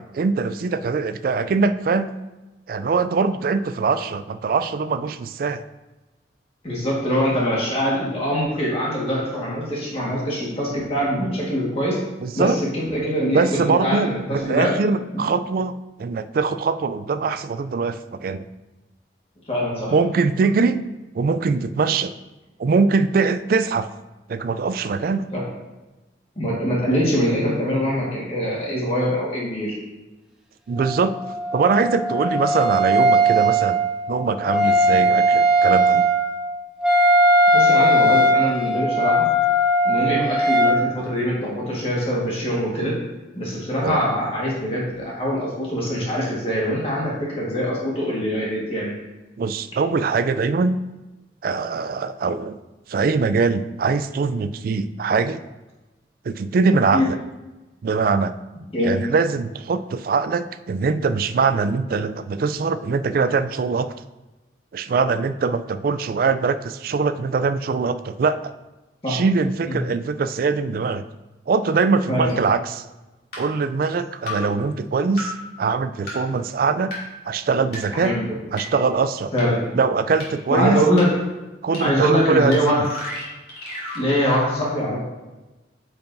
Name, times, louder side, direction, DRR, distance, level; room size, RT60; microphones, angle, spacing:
voice 1, 0.1-2.1 2.7-5.6 12.2-12.6 13.3-18.4 19.9-20.8 21.1-22.1 22.6-23.9 24.3-25.3 30.7-31.2 31.5-33.8 34.1-36.0 43.8-44.0 49.4-50.8 51.4-52.6 52.9-55.4 56.2-57.2 57.8-58.3 58.8-63.9 64.7-68.5 69.1-71.0 71.5-72.8 73.4-76.9 77.3-78.2 78.5-79.3 79.7-80.8 81.6-82.8, right 4 dB, 50° right, 12 dB, 0.3 m, -22 dB
voice 2, 6.6-12.0 12.3-13.4 13.7-14.7 15.1-15.2 19.5-19.9 25.3-25.4 26.3-29.8 37.5-39.3 39.8-42.9 43.3-48.9 56.9-57.1 58.7-58.9 69.0-69.2 69.6-69.8 72.1-72.4 77.9-78.2 79.3-79.6 80.5-81.2 81.8-82.8 83.9-85.0, equal, 30° left, -4 dB, 1.6 m, -23 dB
Wind instrument woodwind instrument, 30.8-40.8, right 1 dB, 5° right, 0.8 m, -19 dB
sound 1, 72.3-72.4 73.3-73.4 74.3-74.4 75.2-75.3 76.1-76.2 76.9-77.0 77.7-77.8 78.6-78.7 79.4-79.5 80.2-80.3 81.0-81.1 81.7-81.8 82.5-82.6 82.8-84.0, left 1 dB, 55° left, 2.4 m, -32 dB
8.8 x 5.4 x 2.6 m, 1.1 s
head